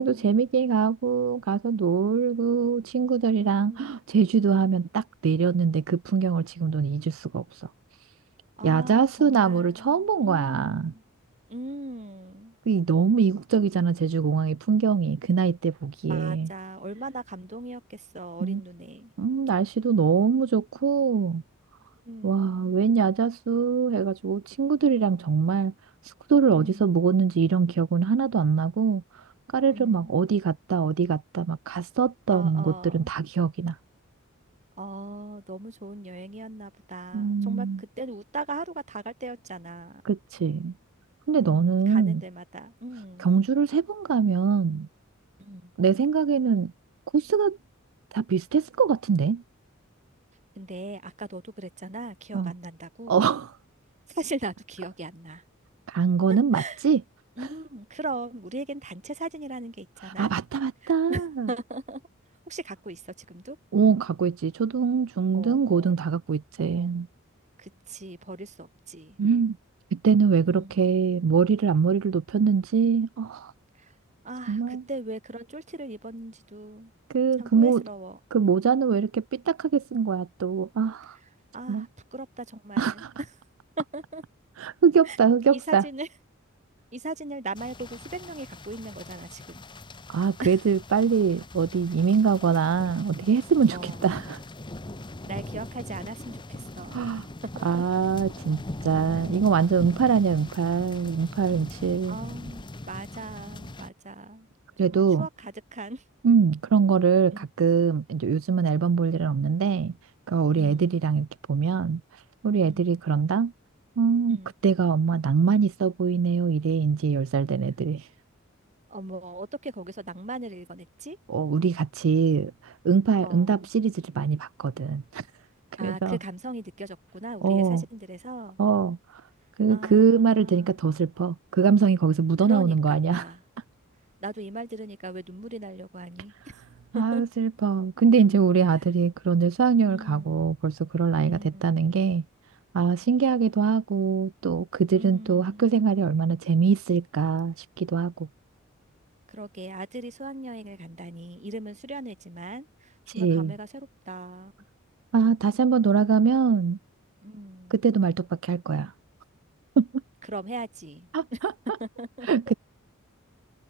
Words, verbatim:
또 재밌게 가고 가서 놀고 친구들이랑 제주도 하면 딱 내렸는데 그 풍경을 지금도 잊을 수가 없어. 아, 야자수 나무를 정말. 처음 본 거야. 음, 음. 이 너무 이국적이잖아, 제주공항의 풍경이. 그 나이 때 보기에. 맞아. 얼마나 감동이었겠어, 음, 어린 눈에. 음, 날씨도 너무 좋고, 와, 음, 웬 야자수 해가지고 친구들이랑 정말 숙소를 어디서 음, 묵었는지 이런 기억은 하나도 안 나고, 까르르 막 음. 어디 갔다, 어디 갔다 막 어, 갔었던 곳들은 어. 다 기억이 나. 어, 너무 좋은 여행이었나 보다. 정말 음, 그때는 웃다가 하루가 다 갈 때였잖아. 그치. 근데 음, 가는 너는 데마다. 음, 경주를 세 번 가면 음. 내 생각에는 코스가 다 비슷했을 것 같은데? 근데 아까 너도 그랬잖아. 기억 어, 안 난다고. 어, 사실 나도 기억이 안 나. 간 거는 맞지? 음, 그럼 우리에겐 단체 사진이라는 게 아, 있잖아. 맞다, 맞다. 혹시 갖고 있어, 지금도? 오, 갖고 있지. 초등, 어, 중등, 고등 어, 다 갖고 있지. 어. 그치, 버릴 수 없지. 음, 그때는 왜 음. 그렇게 머리를, 앞머리를 높였는지, 어, 아, 정말. 그때 왜 그런 쫄티를 입었는지도 그, 참 그 모, 후회스러워. 그 모자는 왜 이렇게 삐딱하게 쓴 거야, 또. 아, 정말. 아, 부끄럽다, 정말. 흑역사, 이 흑역사. 사진을, 이 사진을 나 말고도 수백 명이 갖고 있는 거잖아, 지금. 아, 그 애들 빨리 어디 이민 가거나 어떻게 했으면 좋겠다. 어, 날 기억하지 않았으면 좋겠어. 아, 진짜. 이거 완전 응팔 아니야, 응팔. 응팔, 응칠. 아, 맞아, 맞아. 정말 그래도, 추억 가득한. 음, 그런 거를 음, 가끔, 이제 요즘은 앨범 볼 일은 없는데, 그 우리 음, 애들이랑 이렇게 보면, 우리 음, 애들이 그런다? 음, 음. 그때가 엄마 낭만 있어 보이네요. 이래, 이제 열 살 된 애들이. 어머, 어떻게 거기서 낭만을 읽어냈지? 어, 우리 같이 응팔, 어, 응답 시리즈를 많이 봤거든. 아, 그 그래서, 감성이 느껴졌구나, 우리의 어, 사진들에서. 어, 그, 그 말을 들으니까 아, 더 슬퍼. 그 감성이 거기서 묻어나오는 거 그러니까. 아니야? 나도 이 말 들으니까 왜 눈물이 나려고 하니? 아유, 슬퍼. 근데 이제 우리 아들이 그런데 수학여행을 음, 가고 벌써 그럴 나이가 음, 됐다는 게, 아, 신기하기도 하고, 또 그들은 또 학교 음. 생활이 얼마나 재미있을까 싶기도 하고. 그러게, 아들이 수학여행을 간다니. 이름은 수련회지만, 정말 그치. 감회가 새롭다. 아, 다시 한번 돌아가면, 음, 그때도 말뚝박기 할 거야. 그럼 해야지.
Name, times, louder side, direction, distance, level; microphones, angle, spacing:
voice 1, 0.0-7.7 8.6-10.9 12.7-16.5 18.4-18.6 19.2-21.4 22.2-25.7 26.0-29.2 29.5-33.8 37.1-37.8 40.0-40.7 41.3-42.2 43.2-44.9 45.8-46.7 47.1-47.6 48.1-49.4 52.3-52.5 53.1-53.5 55.9-57.0 57.4-57.5 60.0-61.5 63.7-67.1 69.2-69.6 69.9-73.5 74.5-74.8 77.1-77.8 78.3-81.2 81.7-81.9 82.8-83.1 84.6-85.8 90.1-94.4 96.9-97.3 97.6-102.2 104.8-105.3 106.2-109.9 110.3-113.5 114.0-118.1 121.3-125.3 125.8-126.2 127.4-127.8 128.6-129.2 129.6-133.2 136.9-142.2 142.7-148.3 153.1-153.5 155.1-156.8 157.7-158.9 159.8-159.9 161.1-161.5 162.2-162.5, right 6 dB, 70° right, 0.4 m, -23 dB
voice 2, 3.4-3.9 8.6-11.0 11.5-12.6 16.1-19.1 22.1-22.8 26.5-27.1 29.7-30.1 32.3-33.1 34.8-40.0 41.4-43.3 45.4-45.7 50.6-53.2 54.1-55.4 56.3-56.8 57.4-60.3 60.8-61.2 61.5-62.0 62.5-63.6 65.3-66.0 66.6-67.0 67.6-69.2 70.5-70.9 73.8-73.9 74.2-76.9 77.4-78.2 81.5-83.3 83.8-84.2 85.0-85.2 85.5-86.1 86.9-89.6 90.4-90.6 93.7-94.3 95.3-97.0 97.6-97.8 102.1-104.5 104.8-106.0 107.3-107.5 110.6-111.0 112.6-113.0 114.3-114.5 118.9-121.2 123.2-123.7 125.8-128.6 129.7-130.7 132.5-133.4 134.2-136.3 136.9-137.2 139.9-140.5 141.3-141.8 145.0-145.6 149.3-154.5 157.2-157.8 160.3-161.4 161.8-162.5, right 2 dB, 35° right, 5.9 m, -38 dB
sound 1, 87.5-103.9, left 1 dB, 20° left, 1.0 m, -40 dB
head